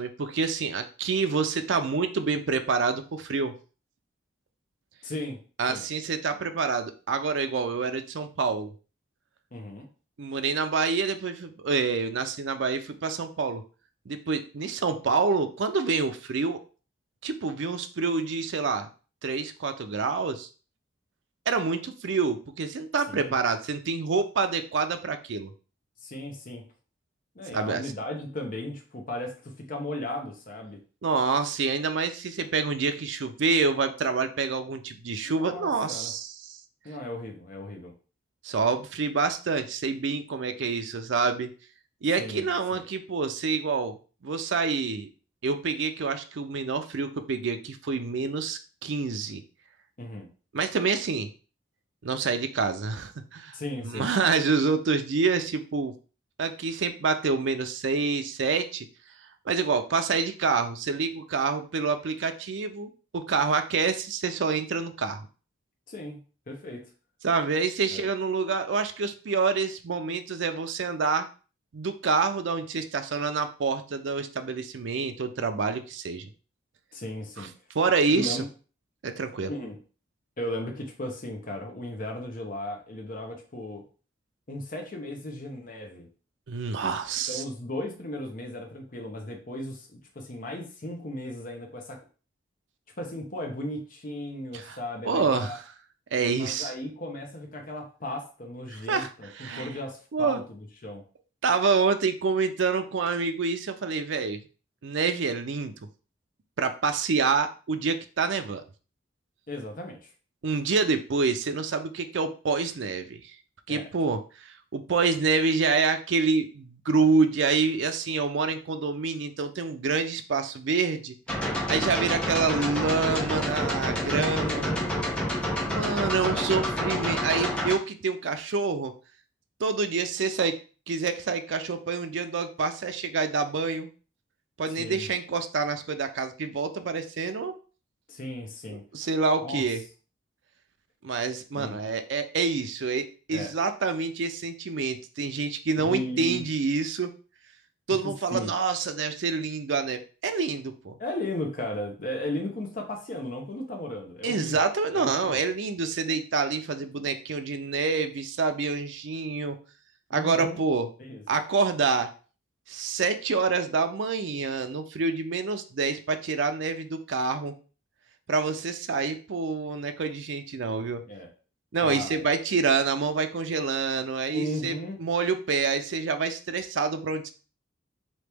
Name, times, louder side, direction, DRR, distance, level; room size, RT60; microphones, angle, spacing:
voice 1, 0.0-3.5 5.6-8.7 10.2-13.6 14.1-16.6 17.2-18.9 19.2-20.5 21.5-25.5 27.5-27.8 31.0-36.3 38.4-41.5 42.0-44.0 44.2-45.1 45.4-49.4 50.5-51.3 52.0-53.6 53.8-55.9 56.4-58.9 59.5-65.3 67.2-71.3 71.7-76.3 77.4-77.5 77.7-78.4 79.0-79.5 86.5-87.4 94.5-94.8 95.0-95.6 96.1-96.7 98.9-99.1 99.4-99.7 100.1-100.4 101.4-104.4 104.8-105.7 106.6-108.6 110.4-113.2 113.7-121.2 121.7-124.8 125.6-128.9 129.6-130.6 130.9-133.9 134.6-137.5 138.7-139.8 141.0-147.1 147.9-150.9 154.2-159.6 160.1-160.9 161.3-162.1 162.7-167.5 168.3-171.0 171.7-177.3, right 4 dB, 75° right, 8 dB, 0.5 m, -27 dB
voice 2, 5.0-5.4 5.7-5.8 9.5-9.9 23.1-23.3 26.0-26.6 27.3-30.8 35.2-36.1 36.8-37.9 42.2-42.8 50.0-50.3 53.5-54.1 65.9-66.2 66.5-66.9 67.9-68.1 76.9-77.5 78.1-78.5 79.5-79.8 80.4-83.8 84.5-86.1 87.3-89.9 90.1-92.0 93.0-95.6 96.3-101.0 109.5-110.0 113.7-113.9 124.0-125.1 126.1-127.1 134.7-135.1 138.1-138.8 139.4-139.6 141.5-141.8 143.3-143.5 145.8-146.4 148.0-148.5 151.0-154.6 154.9-155.5 160.1-160.6 161.0-161.2 171.0-171.3 171.8-172.2 174.3-175.0, left 1 dB, 45° left, 2 dB, 0.8 m, -36 dB
sound 1, 121.3-127.8, equal, 5° left, 0.8 m, -29 dB
3.9 x 3.1 x 3.4 m, 0.36 s
head